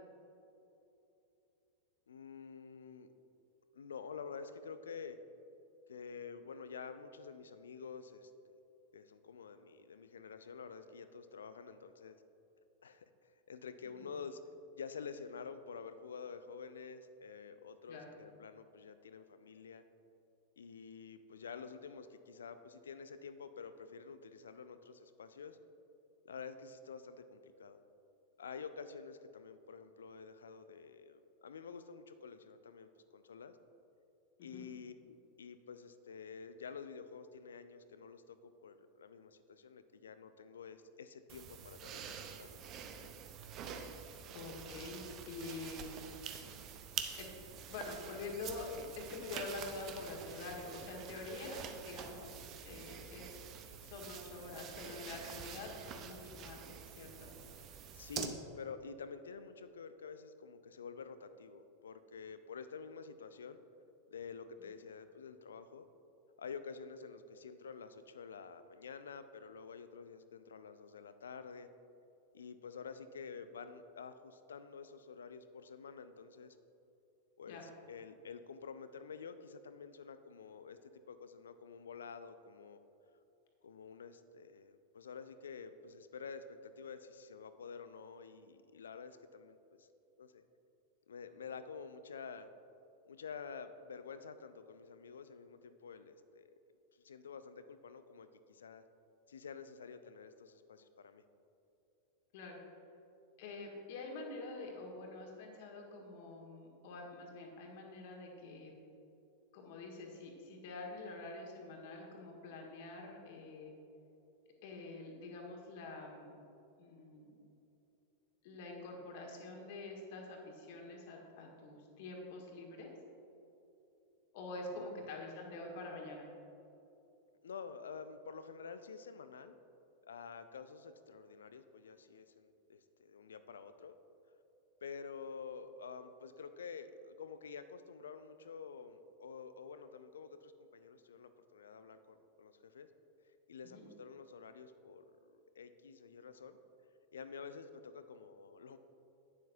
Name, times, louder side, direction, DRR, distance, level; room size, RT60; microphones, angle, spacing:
voice 1, 2.1-3.1 3.7-5.2 5.9-8.3 8.9-12.2 12.8-14.4 14.7-19.8 20.6-25.6 26.2-27.8 28.4-33.6 34.4-42.6 57.9-63.6 64.1-65.9 66.4-71.7 72.3-76.6 77.4-82.8 83.6-89.9 90.2-90.4 91.1-92.5 93.1-96.5 96.9-98.8 99.3-101.2 124.7-125.0 127.4-129.5 130.1-133.9 134.8-142.9 143.5-146.6 147.1-148.8, left 5 dB, 65° left, 11 dB, 0.4 m, -49 dB
sound 1, 41.3-58.3, right 7 dB, 35° right, 0.7 m, -47 dB
voice 2, 44.3-46.0 47.2-47.3 47.7-53.4 53.8-56.6 57.0-57.3 64.6-64.7 77.5-77.6 102.3-102.6 103.4-108.7 109.5-113.7 114.6-116.3 116.8-117.4 118.4-122.9 124.3-126.3 143.6-143.9, left 3 dB, 50° left, 0 dB, 1.6 m, -46 dB
11.0 x 9.3 x 2.7 m, 2.9 s
figure-of-eight pair, 90°, 0 cm